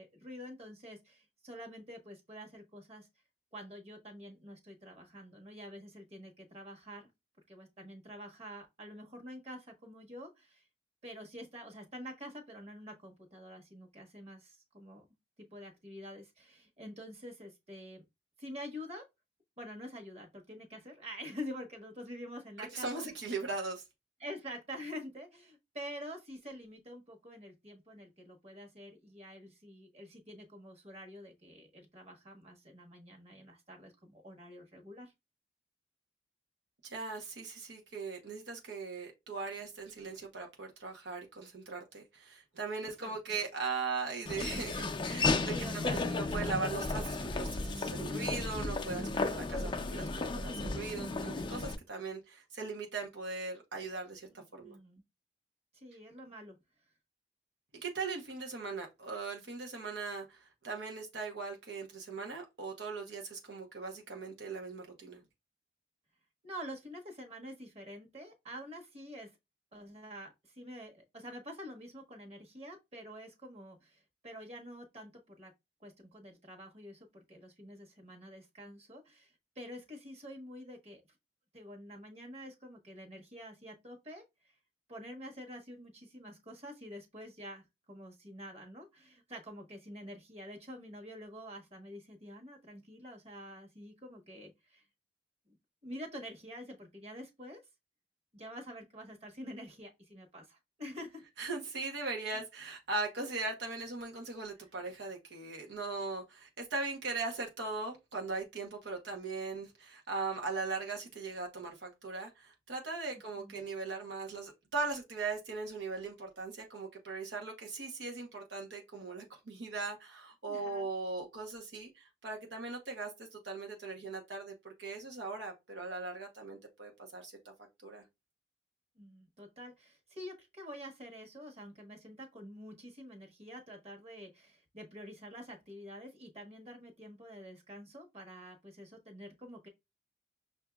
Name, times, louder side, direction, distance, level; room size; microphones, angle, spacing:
voice 1, 0.0-3.1 3.5-7.1 7.5-10.7 11.0-15.0 15.4-18.0 18.4-19.0 19.6-23.4 24.2-35.1 42.8-43.1 45.5-46.1 54.3-55.0 55.7-56.6 66.4-69.3 69.7-75.5 75.8-81.0 81.5-84.5 84.9-94.8 95.5-95.6 95.8-97.6 98.3-101.2 102.3-102.4 113.1-113.6 120.5-120.9 129.0-139.7, equal, 40° right, 1.3 m, -47 dB
voice 2, 22.6-23.8 36.8-54.8 57.8-65.2 101.4-127.3 127.8-128.0, right 4 dB, 85° right, 0.9 m, -39 dB
Laughter / Walk footsteps, 44.3-51.8, left 3 dB, 30° left, 0.4 m, -34 dB
5.8 x 2.6 x 2.3 m
head